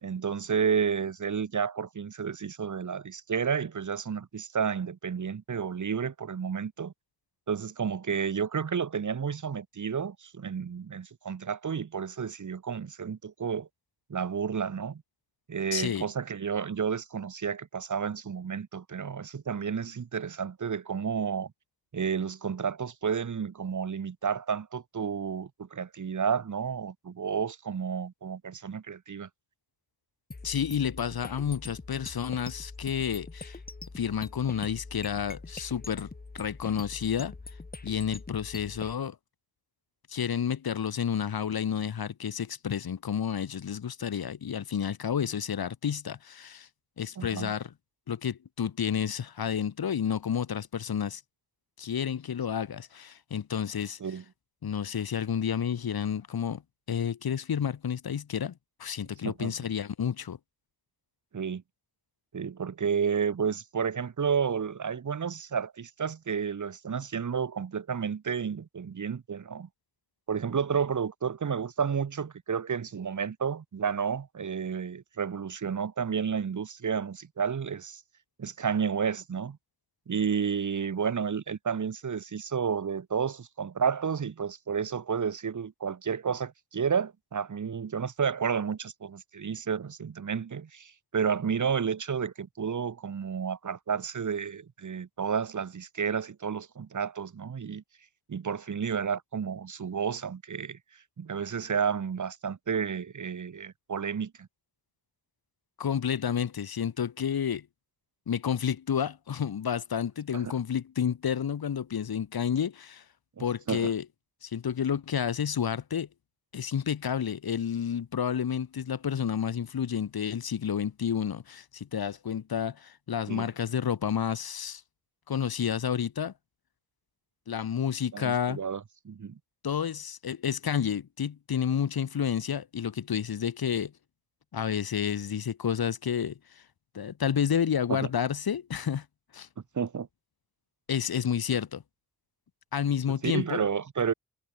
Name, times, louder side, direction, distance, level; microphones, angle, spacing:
voice 1, 0.0-6.9 7.5-13.7 14.1-15.0 15.5-21.5 21.9-29.3 47.2-47.5 54.0-54.2 59.2-59.5 61.3-61.6 62.3-69.7 70.3-78.0 78.4-79.6 80.1-97.8 98.3-100.8 101.2-104.5 110.3-110.5 113.4-113.9 123.3-123.5 128.1-129.4 138.0-138.1 139.7-140.1 143.2-144.1, right 6 dB, 55° right, 3.5 m, -31 dB
voice 2, 15.7-16.1 30.4-33.6 34.0-36.1 36.3-37.4 37.8-39.2 40.1-46.7 47.0-47.7 48.1-51.2 51.8-54.0 54.6-56.6 56.9-58.5 58.8-60.4 105.8-107.7 108.3-113.0 113.4-114.0 114.4-116.1 116.5-124.8 125.3-126.3 127.5-128.6 129.6-133.9 134.5-136.6 136.9-139.1 139.3-139.5 140.9-141.8 142.7-143.7, left 8 dB, 80° left, 5.3 m, -30 dB
sound 1, 30.3-38.9, left 3 dB, 25° left, 7.7 m, -43 dB
wide cardioid pair, 175°, 36 cm